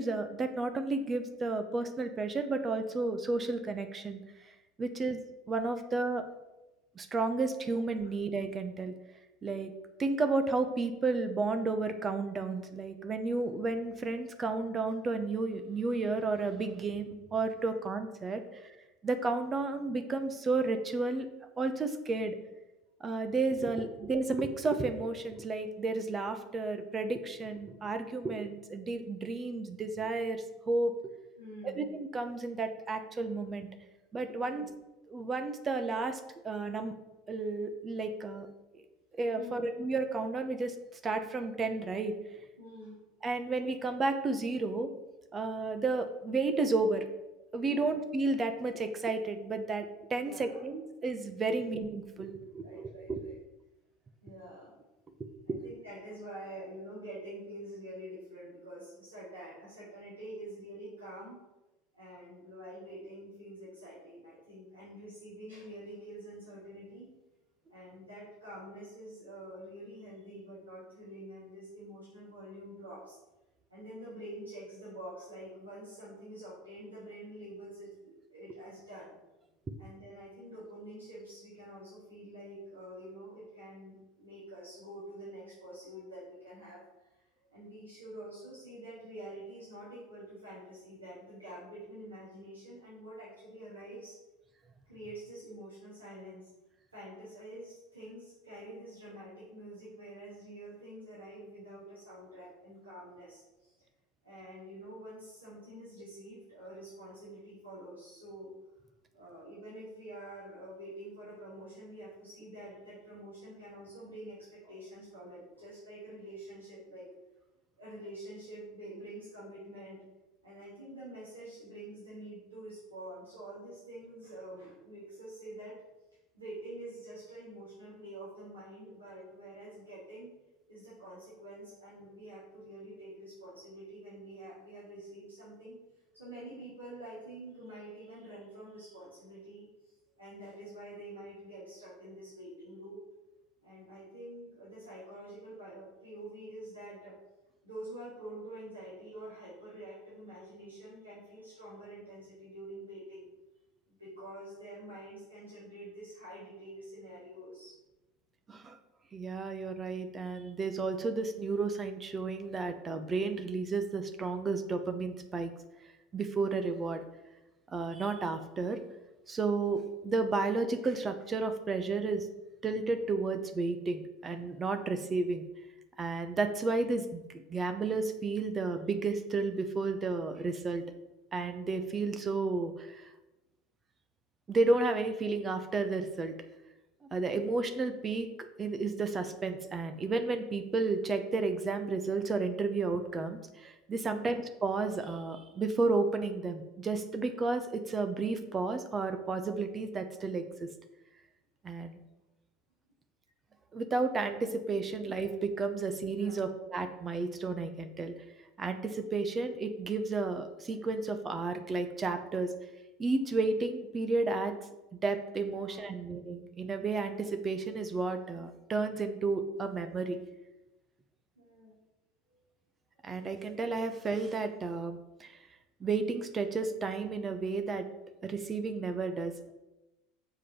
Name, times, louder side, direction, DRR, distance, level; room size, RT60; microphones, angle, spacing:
voice 1, 0.0-4.2 4.8-5.2 5.5-6.2 7.0-8.9 9.4-9.7 10.0-18.4 19.0-21.3 21.6-22.4 23.0-31.1 31.6-33.7 34.1-34.7 35.1-36.2 36.4-36.9 37.3-38.5 38.7-38.9 39.2-40.8 41.0-42.1 43.2-44.9 45.3-47.1 47.5-53.2 55.5-55.6 158.5-158.8 159.1-165.5 166.1-167.0 167.7-168.8 169.3-172.3 172.6-175.5 176.0-177.2 177.5-180.8 181.3-183.1 184.5-186.4 187.1-200.7 201.6-202.0 203.7-208.1 208.6-212.5 213.0-214.6 215.0-220.2 223.0-225.4 225.8-227.9 228.2-229.5, right 3 dB, 25° right, 8 dB, 0.8 m, -32 dB
voice 2, 31.4-31.8 34.3-34.7 39.3-39.7 42.6-43.0 47.7-48.0 50.2-50.6 52.6-53.4 54.2-54.7 55.6-61.4 61.9-67.1 67.7-73.2 73.7-79.2 79.8-87.2 87.5-94.2 94.9-96.5 96.9-103.7 104.2-108.5 109.1-117.1 117.8-120.0 120.4-125.8 126.3-130.3 130.7-135.7 136.1-143.0 143.6-147.1 147.6-153.3 153.9-157.8 194.0-194.4 206.1-206.5 215.4-215.8 221.4-221.8 222.3-222.4, right 1 dB, 85° right, -9 dB, 2.5 m, -47 dB
6.8 x 4.9 x 5.8 m, 1.0 s
figure-of-eight pair, 75°, 0 cm